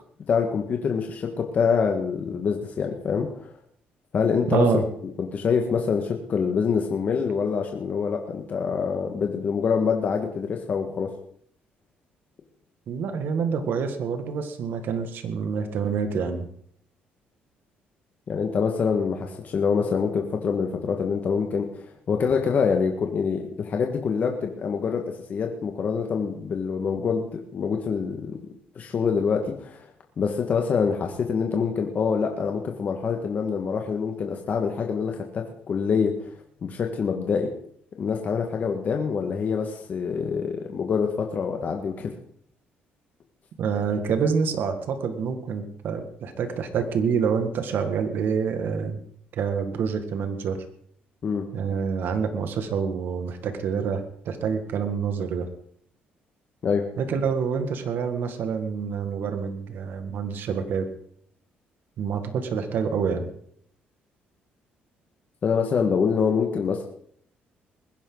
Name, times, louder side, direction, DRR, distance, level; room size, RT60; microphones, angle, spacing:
voice 1, 0.3-3.5 4.1-4.7 5.2-11.1 18.3-25.0 25.3-28.4 28.8-29.9 30.2-36.1 36.6-37.5 38.0-42.1 51.2-51.5 56.6-56.8 65.4-66.8, left 6 dB, 45° left, 3 dB, 1.7 m, -25 dB
voice 2, 4.5-4.8 12.9-16.5 43.6-49.0 49.3-50.6 51.5-55.5 57.0-60.9 62.0-63.3, right 6 dB, 65° right, 7 dB, 2.0 m, -27 dB
20.5 x 11.0 x 4.0 m, 0.64 s
cardioid pair, 110°, 4 cm